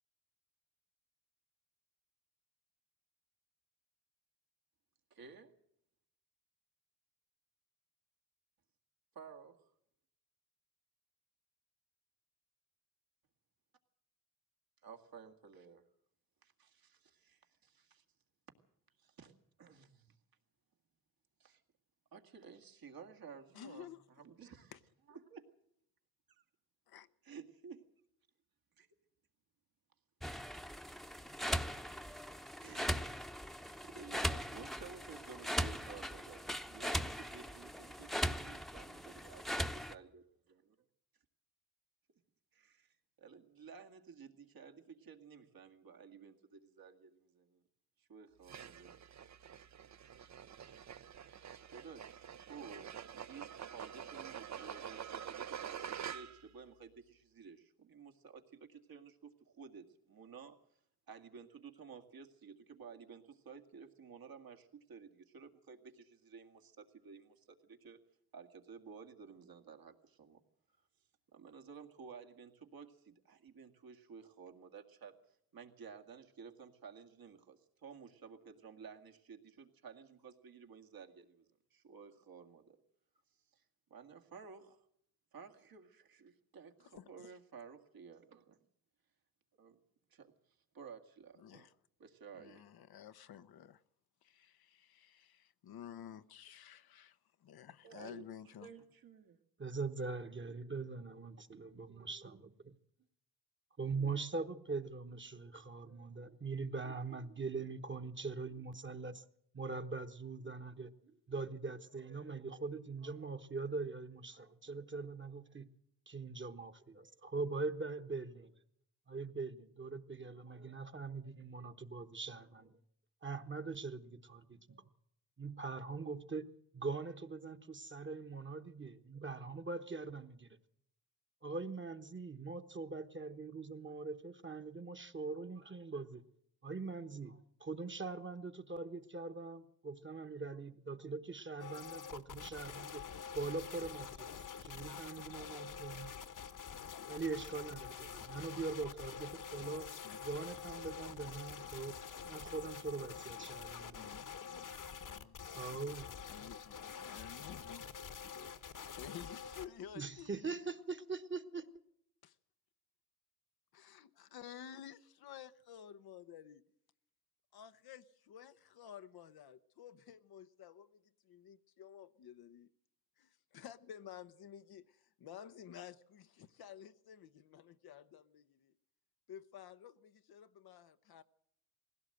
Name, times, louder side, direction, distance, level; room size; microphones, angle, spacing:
voice 1, 5.1-5.5 9.2-9.6 14.8-15.8 16.4-18.0 19.0-20.2 21.4-21.6 22.1-24.7 25.1-25.4 26.3-26.4 27.2-27.9 28.8-28.9 32.6-33.2 33.7-40.1 42.5-47.6 48.0-49.0 51.2-60.6 61.1-68.0 68.3-70.4 71.3-82.8 83.5-83.6 83.9-84.9 85.3-88.6 89.6-89.8 90.1-90.3 90.7-91.7 92.0-92.6 97.8-98.3 98.6-99.4 160.1-160.3, right 6 dB, 70° right, 2.1 m, -54 dB
voice 2, 23.5-24.0 24.7-24.8 26.9-27.1 86.9-87.3 91.4-91.7 92.4-93.8 94.2-98.7 150.0-150.2 153.9-154.8 155.1-155.4 156.3-157.9 158.8-160.6 162.2-162.4 163.7-166.6 167.5-172.7 173.2-178.7 179.3-181.2, left 9 dB, 80° left, 0.8 m, -53 dB
sound 1, 30.2-39.9, equal, ahead, 0.9 m, -39 dB
sound 2, 48.4-56.5, right 8 dB, 50° right, 0.7 m, -47 dB
voice 3, 99.6-102.7 103.8-109.2 109.5-115.6 116.1-118.5 119.1-122.8 123.2-124.9 125.4-130.6 131.4-136.2 136.6-143.0 143.3-144.3 144.6-146.2 147.1-152.0 152.3-154.1 155.5-156.1 159.9-161.6, right 4 dB, 30° right, 1.2 m, -42 dB
sound 3, 141.6-159.7, left 7 dB, 55° left, 1.2 m, -47 dB
20.0 x 16.5 x 7.8 m
cardioid pair, 75°, 37 cm